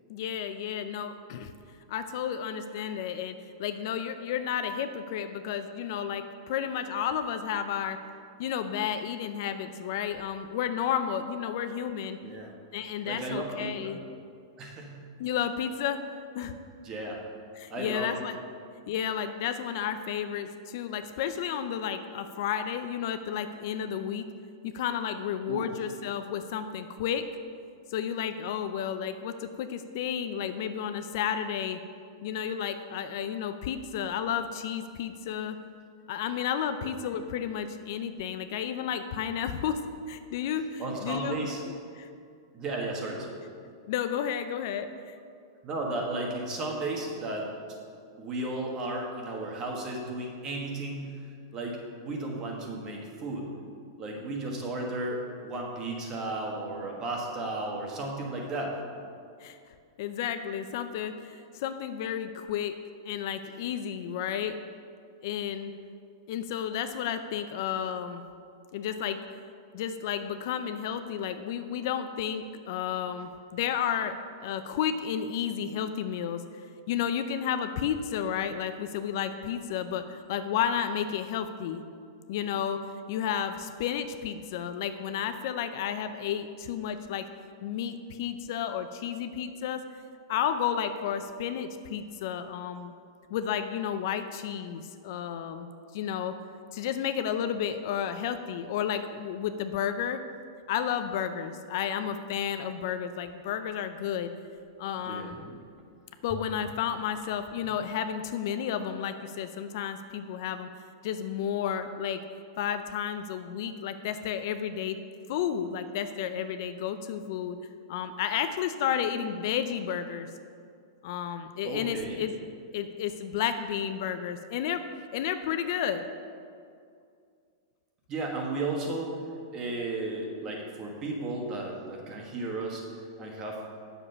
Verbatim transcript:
Yeah, yeah, no, I totally understand that, and like, no, you're you're not a hypocrite because you know, like, pretty much all of us have our, you know, bad eating habits, right? Um, we're normal, you know, we're human, and, and Like I that's love pizza. okay. You love pizza? Yeah, I that's like, love pizza. yeah, like that's one of our favorites too. Like especially on the like a Friday, you know, at the like end of the week, you kind of like reward Ooh. yourself with something quick. So you like, oh well, like what's the quickest thing? Like maybe on a Saturday, you know, you like, uh, uh, you know, pizza. I love cheese pizza. I, I mean, I love pizza with pretty much anything. Like I even like pineapples. do you? On Do you? Sundays, yeah, yeah. Sorry, sorry. No, go ahead. Go ahead. No, that like in Sundays that we all are in our houses doing anything. Like we don't want to make food. Like we just order one pizza or a pasta or something like that. Exactly. Something something very quick and like easy, right? And and so that's what I think um it just like just like becoming healthy, like we we don't think um there are uh, quick and easy healthy meals. You know, you can have a pizza, right? Like we said we like pizza, but like why not make it healthy? You know, you have spinach pizza. Like when I feel like I have ate too much like meat pizza or cheesy pizzas, I'll go like for a spinach pizza um with like, you know, white cheese, um, you know, to just make it a little bit uh, healthy or like w- with the burger. I love burgers. I am a fan of burgers. Like burgers are good. Um, Yeah. but when I found myself, you know, having too many of them, like you said, sometimes people have them just more like five times a week. Like that's their everyday food. Like that's their everyday go-to food. Um, I actually started eating veggie burgers. Um, it, and it's it's Okay. it, it's black bean burgers, and they're and they're pretty good. Yeah, and we also uh, like for people that that can hear us and have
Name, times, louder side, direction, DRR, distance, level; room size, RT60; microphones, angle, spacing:
voice 1, 0.1-1.5 1.9-8.0 8.4-12.2 12.7-14.0 15.2-16.0 16.3-16.5 17.6-18.4 18.9-24.3 24.6-27.3 27.9-31.8 32.2-35.6 36.1-39.8 40.1-42.1 43.9-45.2 46.6-46.7 59.4-59.6 60.0-62.8 63.1-64.6 65.2-65.7 66.3-68.2 68.7-69.2 69.7-74.1 74.4-76.4 76.9-81.8 82.3-87.2 87.6-89.8 90.3-92.9 93.3-95.7 95.9-96.3 96.7-100.2 100.7-104.3 104.8-105.4 106.2-110.7 111.0-112.2 112.6-115.0 115.3-117.6 117.9-120.3 121.0-122.3 122.7-124.8 125.1-126.0, left 9 dB, 55° left, 9 dB, 0.5 m, -32 dB
voice 2, 13.0-13.9 14.6-15.0 16.8-17.2 17.7-18.2 25.5-25.7 40.8-41.6 42.5-43.4 45.6-47.5 48.2-51.2 51.5-53.5 54.0-58.7 105.0-105.3 121.6-122.3 128.1-129.2 129.5-132.8 133.2-133.6, right 2 dB, 25° right, 0 dB, 1.4 m, -34 dB
sound 1, 104.0-104.1 104.6-104.7 105.0-105.8 106.2-108.5 108.7-108.8, right 1 dB, 10° right, 0.9 m, -48 dB
8.5 x 6.9 x 5.4 m, 2.3 s
supercardioid pair, 160°, 2 cm